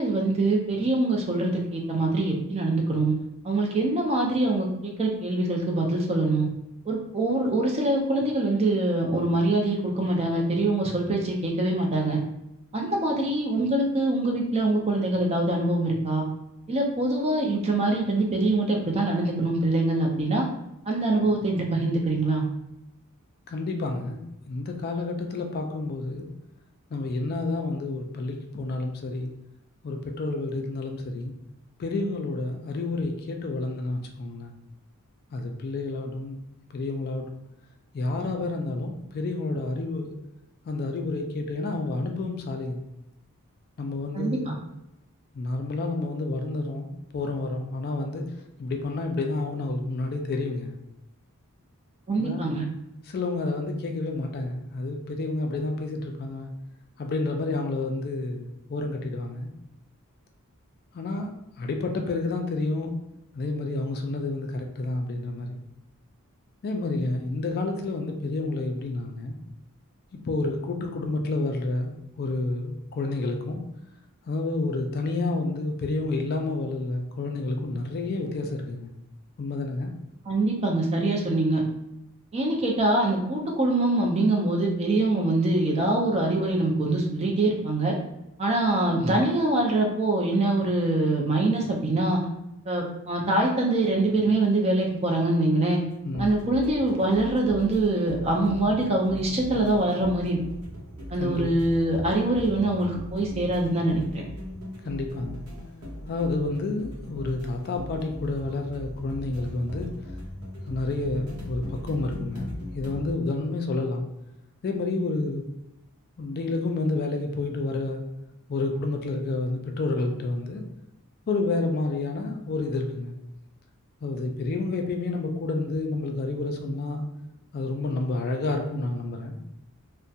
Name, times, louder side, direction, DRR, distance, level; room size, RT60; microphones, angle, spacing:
voice 1, 0.0-3.2 3.4-6.5 6.9-12.2 12.7-16.2 16.7-20.5 20.9-22.4 44.1-44.5 52.1-52.7 80.3-81.6 82.3-87.9 88.4-92.2 92.7-95.8 96.2-100.4 101.1-104.2, right 2 dB, 30° right, 0 dB, 0.4 m, -24 dB
voice 2, 23.5-24.2 24.5-26.3 26.9-29.3 29.8-31.3 31.8-34.5 35.3-36.4 36.7-37.3 37.9-40.1 40.7-42.8 43.8-44.6 45.3-48.3 48.6-50.7 52.2-52.5 53.0-56.5 57.0-59.5 60.9-61.3 61.6-62.9 63.3-65.6 66.6-69.4 70.2-73.6 74.3-78.9 79.4-79.9 96.0-96.4 101.2-101.7 104.8-105.4 106.1-109.9 110.7-114.1 114.6-115.4 116.2-118.0 118.5-120.6 121.3-123.2 124.0-127.1 127.5-129.4, left 2 dB, 45° left, 3 dB, 0.3 m, -29 dB
sound 1, 95.9-113.1, left 1 dB, 90° right, 0.8 m, -39 dB
2.3 x 2.1 x 2.7 m, 0.87 s
head